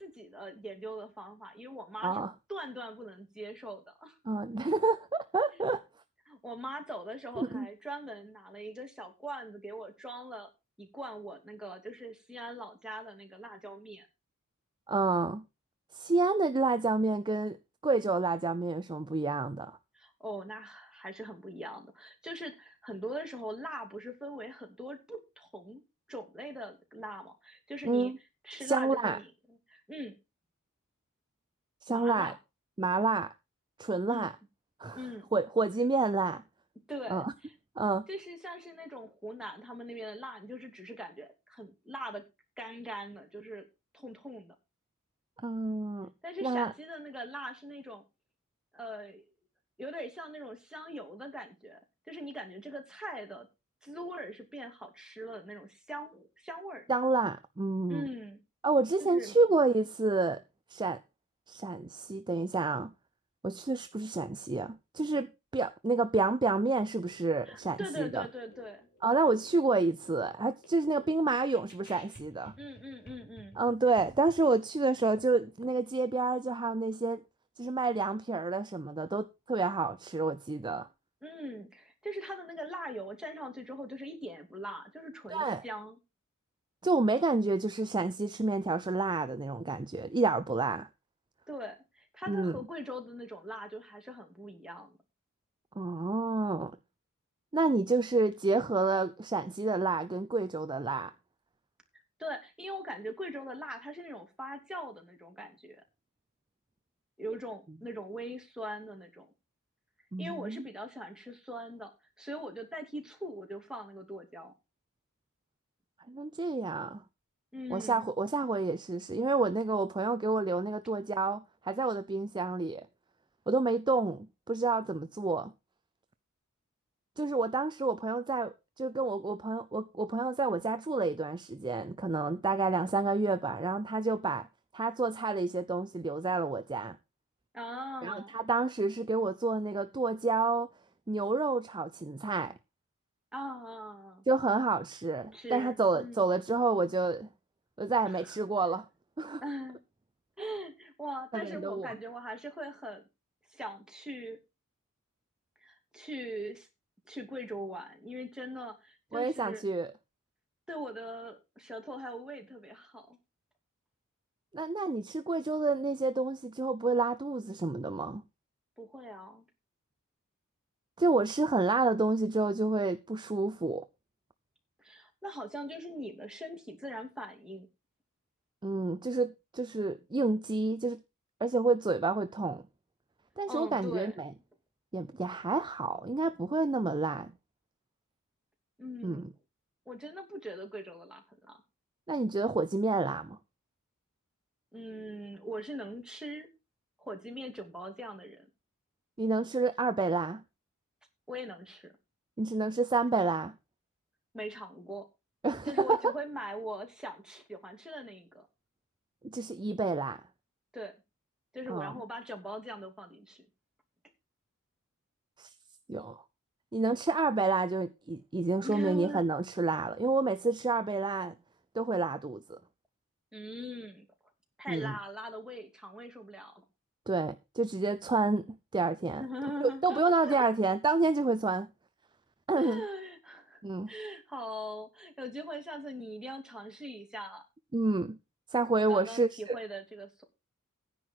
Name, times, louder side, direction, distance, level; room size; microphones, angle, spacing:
voice 1, 0.0-4.1 5.5-5.6 6.3-10.5 10.8-14.1 19.9-25.8 26.1-28.1 28.4-30.2 31.9-32.4 34.1-34.3 34.9-35.3 36.9-37.3 38.1-42.2 42.6-43.6 43.9-44.5 46.2-48.0 48.7-49.2 49.8-51.8 52.1-53.5 53.8-56.8 57.9-58.4 59.0-59.4 67.5-68.9 72.6-73.6 81.2-86.0 91.5-95.0 102.2-105.8 107.2-109.3 110.2-114.5 117.5-118.1 137.5-138.4 143.3-144.2 145.3-146.3 148.1-148.4 149.4-149.8 150.4-153.0 153.5-154.4 155.6-156.7 157.1-159.6 160.7-163.2 168.8-169.5 174.8-177.7 183.5-184.1 188.8-189.3 189.9-191.6 194.7-196.5 197.0-198.5 201.3-201.9 204.3-205.1 205.6-208.5 210.7-210.9 211.5-213.5 218.6-219.2 223.3-224.1 224.6-226.6 229.2-230.5 232.6-233.6 233.9-237.4 238.7-240.2, equal, 5° right, 2.6 m, -42 dB
voice 2, 4.3-5.8 7.4-7.7 14.9-15.4 15.9-17.6 17.8-19.8 27.8-28.2 28.7-29.2 31.8-32.3 32.8-33.3 33.8-34.3 34.8-35.0 35.3-36.4 37.1-37.3 37.8-38.0 45.4-46.1 46.4-46.7 56.9-58.1 58.6-60.4 60.7-61.0 61.5-62.9 63.4-68.3 69.0-72.5 73.6-77.2 77.6-80.9 85.3-85.6 86.8-90.9 92.3-92.6 95.8-96.7 97.5-101.1 110.1-110.6 116.1-117.0 117.7-122.8 123.5-125.5 127.2-134.5 134.7-137.0 138.0-140.7 141.1-142.5 144.3-147.3 147.8-148.9 149.2-149.4 151.3-151.9 159.1-159.9 164.5-168.2 171.0-173.8 178.6-181.0 181.4-182.6 183.4-184.3 184.9-187.3 189.0-189.3 192.1-193.4 199.2-200.4 202.4-203.5 205.4-206.0 209.2-210.2 211.7-211.9 215.4-215.5 215.9-216.1 216.7-221.3 221.7-222.6 224.7-224.9 227.1-229.3 229.6-231.7 232.5-232.8 233.6-233.9 237.7-238.2 238.5-239.6, right 3 dB, 20° right, 0.5 m, -29 dB
sound 1, 66.8-74.3, equal, 45° left, 4.5 m, -56 dB
10.0 x 9.3 x 4.6 m
head